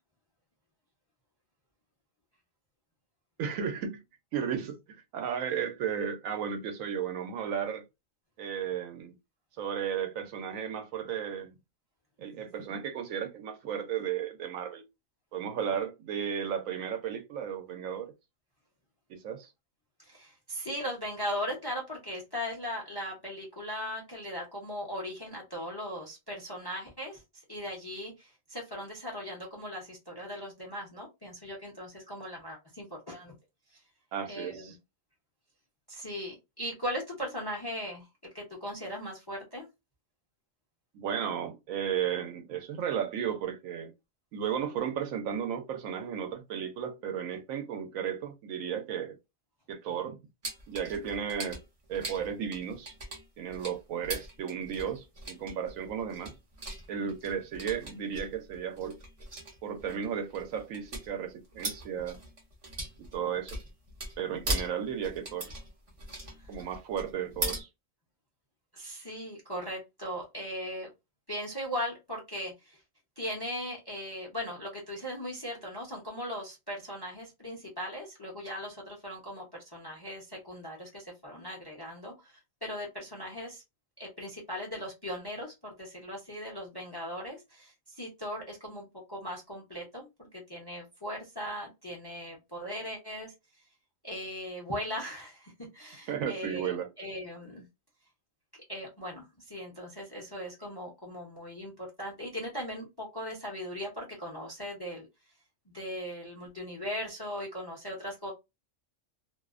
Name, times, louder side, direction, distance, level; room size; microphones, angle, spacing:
voice 1, 3.4-4.0 4.3-7.8 8.4-9.1 9.6-11.6 12.2-14.8 15.3-18.1 19.1-19.5 34.1-34.8 40.9-43.9 44.3-49.2 49.7-50.2 50.7-51.6 51.9-52.9 53.4-56.3 56.9-59.0 59.6-62.2 63.0-63.6 64.2-65.5 66.5-67.7 96.1-96.9, right 8 dB, 85° right, 1.0 m, -34 dB
voice 2, 20.0-33.3 33.7-33.8 34.3-34.7 35.9-38.0 38.3-39.7 68.7-70.9 71.3-72.8 73.2-83.6 84.0-93.3 94.0-97.7 98.7-105.1 105.7-108.3, equal, 30° left, 0.5 m, -39 dB
sound 1, 50.4-67.6, right 1 dB, 40° right, 0.5 m, -40 dB
2.6 x 2.0 x 2.4 m
omnidirectional pair, 1.4 m